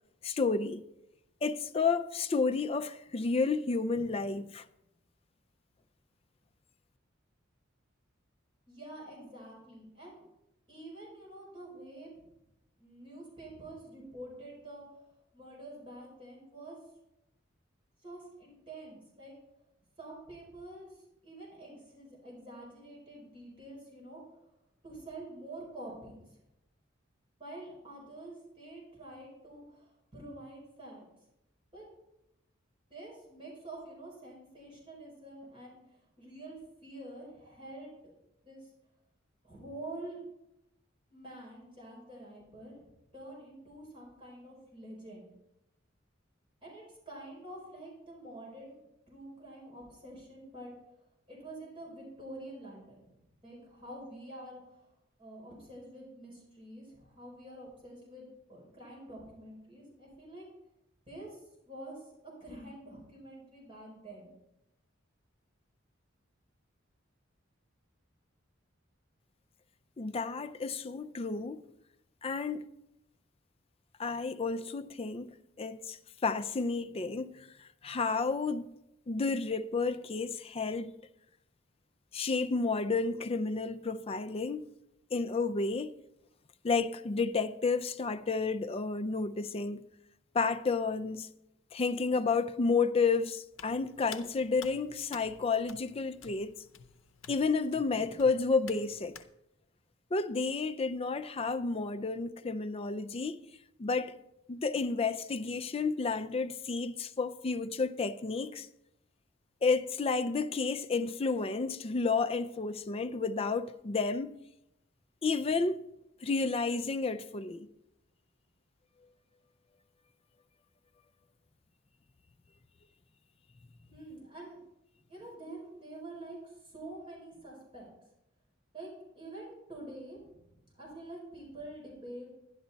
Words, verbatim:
story. It's a story of real human life. Yeah, exactly. And even, you know, the way newspapers reported the murders back then was just intense. Like, some papers even ex- exaggerated details, you know, to sell more copies, while others they tried to provide facts. But this mix of, you know, sensationalism and real fear helped this whole man, Jack the Ripper, turn into some kind of legend. And it's kind of like the modern true crime obsession, but it was in the Victorian London. Like how we are uh, obsessed with mysteries, how we are obsessed with uh, crime documentaries. I feel like this was a crime documentary back then. That is so true. And I also think it's fascinating how the Ripper case helped shape modern criminal profiling in a way. Like detectives started uh, noticing patterns, thinking about motives, and considering psychological traits, even if the methods were basic. But they did not have modern criminology, but the investigation planted seeds for future techniques. It's like the case influenced law enforcement without them even realizing it fully. Hmm. And you know, then there were like so many suspects. Like even today, I feel like people debate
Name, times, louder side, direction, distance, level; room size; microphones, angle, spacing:
voice 1, 0.2-0.9 1.4-4.6 70.0-71.6 72.2-72.7 74.0-78.7 79.1-80.9 82.1-84.6 85.1-85.9 86.6-89.9 90.3-91.3 91.7-96.6 97.3-99.2 100.1-103.4 103.8-104.2 104.5-108.7 109.6-114.4 115.2-115.9 116.2-117.7, left 4 dB, 30° left, 0.4 m, -31 dB
voice 2, 8.7-10.2 10.7-12.3 12.8-14.8 15.3-16.8 18.0-19.3 20.0-21.0 21.2-24.2 24.8-26.2 27.4-31.1 31.7-31.9 32.9-38.1 38.4-38.7 39.4-40.2 41.1-42.7 43.1-45.3 46.6-50.7 51.3-53.1 53.4-54.9 55.2-60.5 61.1-61.4 61.7-62.0 62.4-64.3 123.8-124.6 125.1-127.9 128.7-130.3 130.7-132.3, right 1 dB, 25° right, 4.4 m, -47 dB
Hands, 93.5-99.3, left 7 dB, 70° left, 0.7 m, -52 dB
11.5 x 11.5 x 4.0 m
head